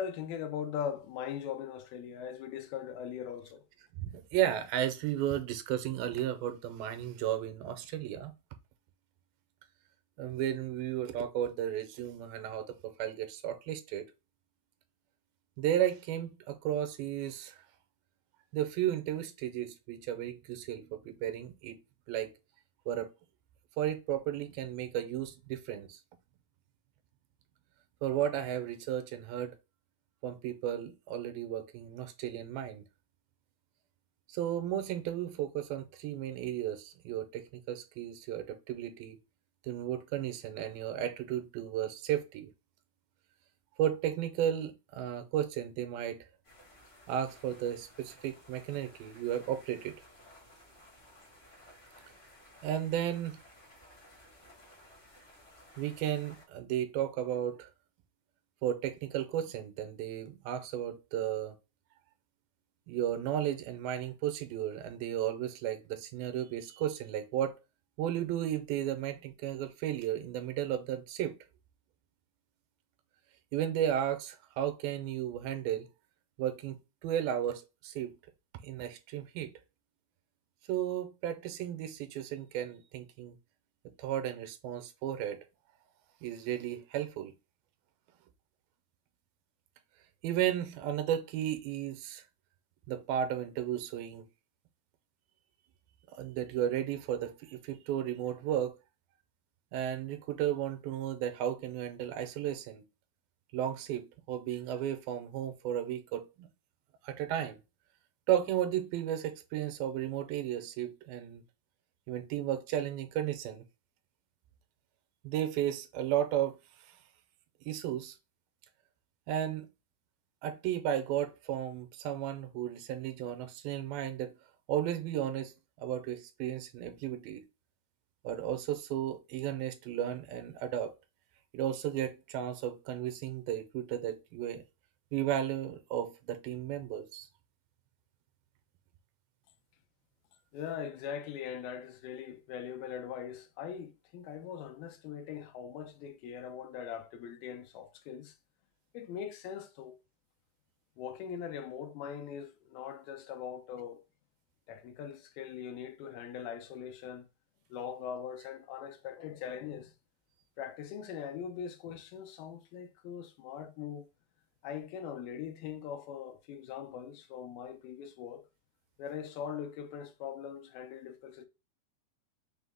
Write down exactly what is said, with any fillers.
Are you thinking about the mine job in Australia, as we discussed earlier also? Yeah, as we were discussing earlier about the mining job in Australia, and when we were talking about the resume and how the profile gets shortlisted, there I came across is the few interview stages which are very crucial for preparing it, like for a, for it properly can make a huge difference. For what I have researched and heard from people already working in Australian mine. So most interview focus on three main areas: your technical skills, your adaptability to remote condition, and your attitude towards safety. For technical uh, question, they might ask for the specific mechanically you have operated, and then we can uh, they talk about for technical question. Then they ask about the your knowledge and mining procedure, and they always like the scenario based question like what will you do if there is a mechanical failure in the middle of the shift. Even they ask how can you handle working twelve hours shift in extreme heat. So practicing this situation can thinking the thought and response forehead is really helpful. Even another key is the part of interview showing uh, that you are ready for the f- fifto remote work, and recruiter want to know that how can you handle isolation, long shift, or being away from home for a week or at a time. Talking about the previous experience of remote areas shift and even teamwork challenging condition, they face a lot of issues. And a tip I got from someone who recently joined Australian Mind that always be honest about your experience and ability, but also show eagerness to learn and adapt. It also get chance of convincing the recruiter that you are you value of the team members. Yeah, exactly, and that is really valuable advice. I think I was underestimating how much they care about the adaptability and soft skills. It makes sense though. Working in a remote mine is not just about uh, technical skill. You need to handle isolation, long hours, and unexpected challenges. Practicing scenario-based questions sounds like a smart move. I can already think of a few examples from my previous work where I solved equipment problems, handled difficult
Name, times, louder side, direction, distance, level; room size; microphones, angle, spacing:
voice 1, 0.0-3.6 140.5-148.3 148.9-150.0 151.0-154.0 154.7-157.3 157.7-159.9 160.6-164.1 164.6-168.4 169.0-171.5, left 8 dB, 90° left, 2.5 m, -41 dB
voice 2, 4.0-8.3 10.2-14.1 15.6-17.6 18.5-21.8 22.1-22.3 22.9-23.1 23.8-26.0 28.0-29.6 30.2-32.8 34.3-39.2 39.6-42.5 43.8-46.3 47.1-50.0 52.6-53.4 55.8-57.7 58.6-61.6 62.9-67.6 68.0-71.4 73.5-75.9 76.4-78.2 78.6-79.5 80.7-83.4 84.0-85.4 86.2-87.3 90.2-92.2 92.9-94.3 96.1-98.7 99.7-102.8 103.5-106.5 107.0-107.6 108.3-111.4 112.1-113.6 115.2-116.6 117.7-118.2 119.3-119.7 120.4-124.3 124.7-125.5 125.8-127.4 128.2-130.9 131.5-134.6 135.1-137.3, right 11 dB, 90° right, 2.4 m, -34 dB
sound 1, 46.4-56.4, left 1 dB, 70° left, 0.6 m, -57 dB
6.0 x 2.0 x 3.5 m
omnidirectional pair, 4.2 m